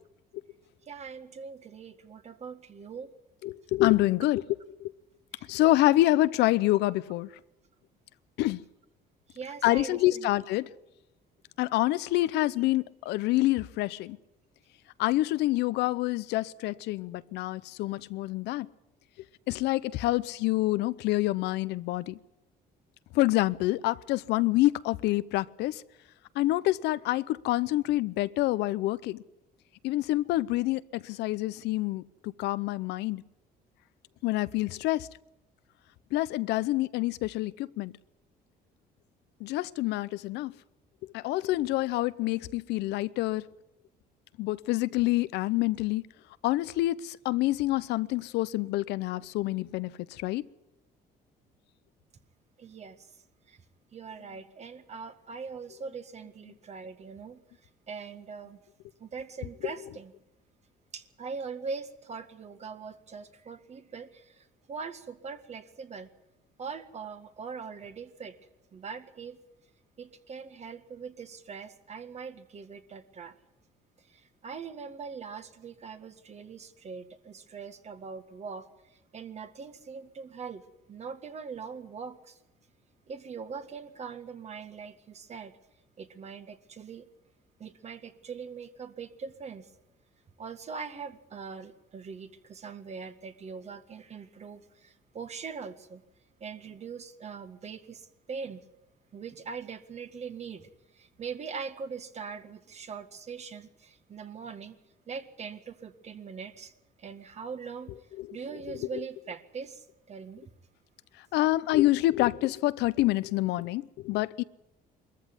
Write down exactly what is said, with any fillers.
Yeah, I'm doing great. What about you? I'm doing good. So, have you ever tried yoga before? Yes, I I recently recently. started, and honestly, it has been uh, really refreshing. I used to think yoga was just stretching, but now it's so much more than that. It's like it helps you, you know, clear your mind and body. For example, after just one week of daily practice, I noticed that I could concentrate better while working. Even simple breathing exercises seem to calm my mind when I feel stressed. Plus, it doesn't need any special equipment. Just a mat is enough. I also enjoy how it makes me feel lighter, both physically and mentally. Honestly, it's amazing how something so simple can have so many benefits, right? Yes, you are right. And uh, I also recently tried, you know, and um that's interesting. I always thought yoga was just for people who are super flexible or, or, or already fit. But if it can help with stress, I might give it a try. I remember last week I was really straight, stressed about work and nothing seemed to help, not even long walks. If yoga can calm the mind like you said, it might actually it might actually make a big difference. Also, I have uh, read somewhere that yoga can improve posture also and reduce uh, back pain, which I definitely need. Maybe I could start with short session in the morning, like ten to fifteen minutes. And how long do you usually practice? Tell me. Um, I usually practice for thirty minutes in the morning, but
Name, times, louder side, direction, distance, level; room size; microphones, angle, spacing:
voice 1, 0.9-3.1 5.3-5.5 9.3-10.3 52.6-53.1 53.5-53.6 53.9-57.4 57.9-58.6 59.0-60.1 60.9-66.1 66.6-68.4 68.7-69.4 70.0-73.3 74.1-78.6 79.1-80.6 80.9-82.4 83.1-85.5 86.0-87.1 87.6-89.7 90.4-96.0 96.4-98.6 99.1-100.7 101.0-104.8 105.1-106.7 107.0-107.9 108.3-110.5, right 5 dB, 40° right, 1.8 m, -41 dB
voice 2, 3.4-4.4 4.8-4.9 5.5-7.3 8.4-8.6 9.6-10.7 11.6-14.2 15.0-18.7 19.5-22.2 23.1-25.8 26.4-29.2 29.8-33.2 34.2-35.1 36.1-37.9 39.4-40.5 41.1-43.4 44.4-46.0 46.4-49.9 50.2-50.4 108.2-108.3 111.3-114.4, left 17 dB, 85° left, 0.7 m, -27 dB
22.0 x 14.0 x 9.7 m
cardioid pair, 110°, 17 cm